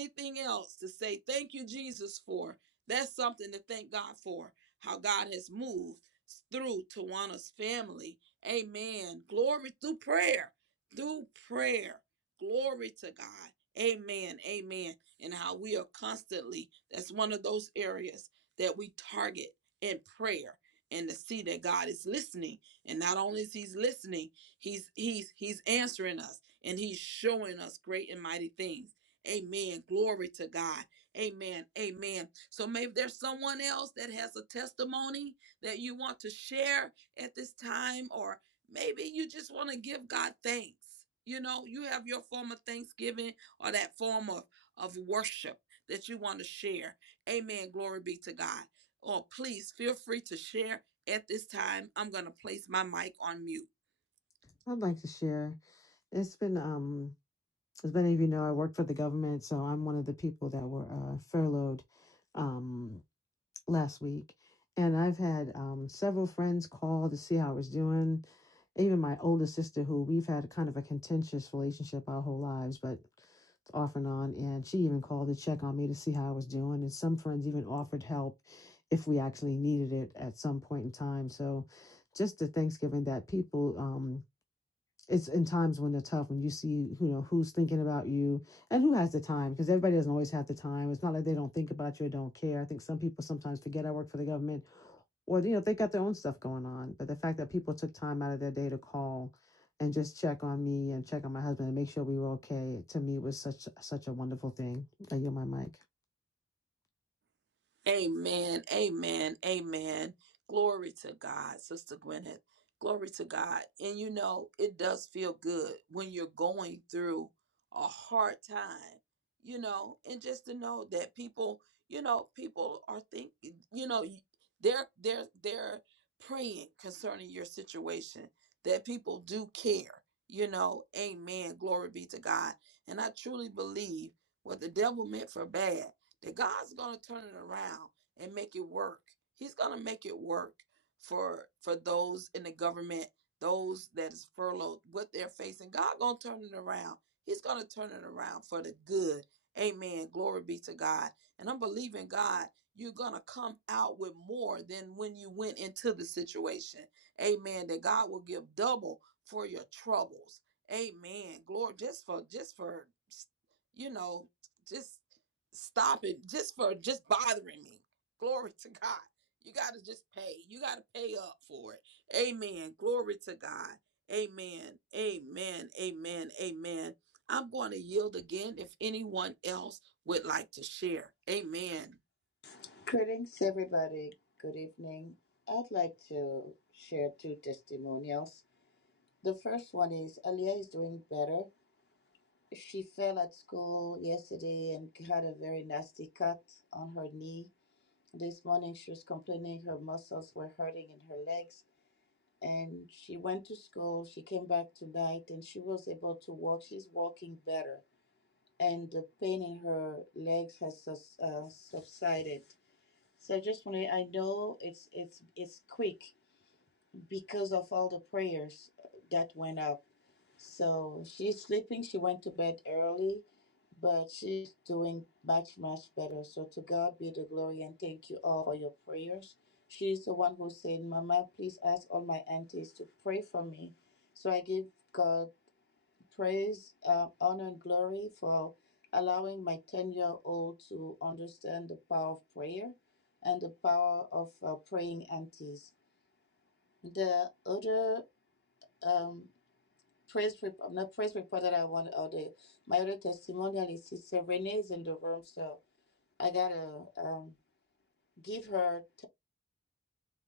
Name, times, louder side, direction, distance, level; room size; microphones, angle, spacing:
voice 1, 0.0-2.5 2.9-4.5 4.8-6.0 6.3-8.1 8.4-10.5 10.9-12.0 12.4-13.5 13.8-18.2 18.6-19.5 19.8-20.5 20.9-22.6 22.8-26.4 26.6-28.9 29.2-30.8 31.1-36.9 37.2-38.4 38.7-40.7 41.3-44.4 44.8-45.5 45.9-48.7 49.0-50.8 51.1-53.6 107.9-110.1 110.5-112.4 112.8-117.3 117.7-119.0 119.4-121.6 121.9-124.2 124.6-125.8 126.2-128.3 128.6-130.0 130.3-132.5 132.9-134.1 134.4-135.9 136.2-137.9 138.2-139.0 139.4-140.5 141.0-143.1 143.4-147.0 147.3-149.2 149.5-151.1 151.4-152.5 152.8-156.9 157.2-159.0 159.3-160.4 160.7-162.8 163.1-163.2 163.8-164.3 164.7-164.9 165.5-167.8 168.2-169.1 169.4-173.8 174.1-176.9 177.3-179.8 180.1-182.0, right 5 dB, 65° right, 0.4 m, -36 dB
voice 2, 54.7-57.1 57.8-63.0 63.7-64.2 64.8-73.5 73.7-84.2 85.1-95.0 95.3-99.3 99.8-105.7, left 2 dB, 15° left, 0.3 m, -33 dB
voice 3, 182.4-184.1 184.4-185.1 185.5-188.4 189.2-191.5 192.5-196.4 196.7-197.5 198.1-201.6 202.4-207.8 208.6-212.4 213.2-215.1 215.4-216.1 216.9-218.7 219.1-219.8 220.4-223.2 223.7-229.3 229.7-232.7 233.0-233.7 234.2-234.7 234.9-235.3 236.2-238.5 238.9-242.7 243.2-245.7 246.8-248.0 248.8-249.3 250.1-252.3 252.7-255.6 256.2-257.3 258.2-259.1, left 3 dB, 60° left, 1.0 m, -35 dB
3.7 x 3.1 x 3.8 m
head